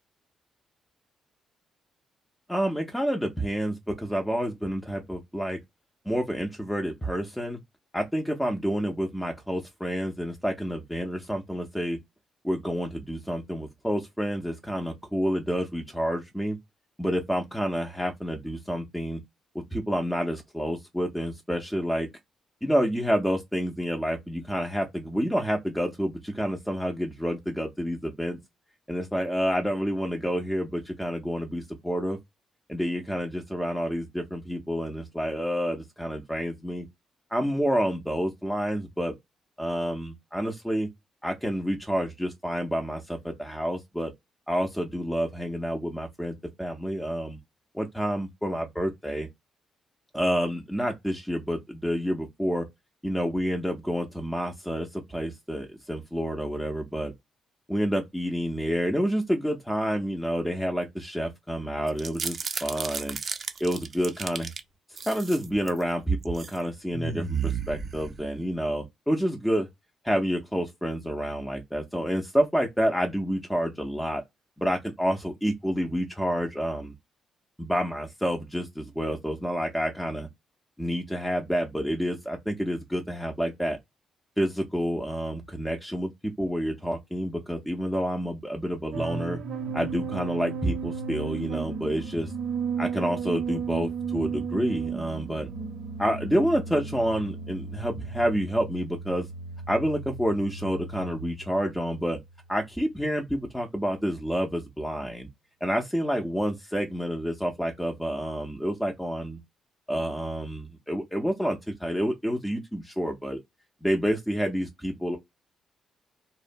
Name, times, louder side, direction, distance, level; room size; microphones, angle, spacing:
voice 1, 2.5-5.6 6.1-7.6 7.9-12.0 12.4-16.6 17.0-19.2 19.5-22.1 22.6-28.4 28.9-32.2 32.7-36.9 37.3-39.1 39.6-40.9 41.2-44.1 44.5-47.4 47.7-49.3 50.1-52.7 53.0-57.1 57.7-63.2 63.6-64.5 65.1-69.7 70.0-74.2 74.6-76.9 77.6-80.3 80.8-83.8 84.4-89.4 89.7-92.3 92.8-95.5 96.0-99.3 99.7-102.2 102.5-105.3 105.6-109.4 109.9-113.4 113.8-115.2, equal, 5° left, 0.6 m, -29 dB
sound 1, 61.9-64.6 65.0-65.8 66.2-66.6 66.9-68.5, right 6 dB, 50° right, 0.4 m, -33 dB
sound 2, 88.9-102.7, right 5 dB, 80° right, 0.7 m, -35 dB
2.7 x 2.1 x 2.5 m
cardioid pair, 80°, 0 cm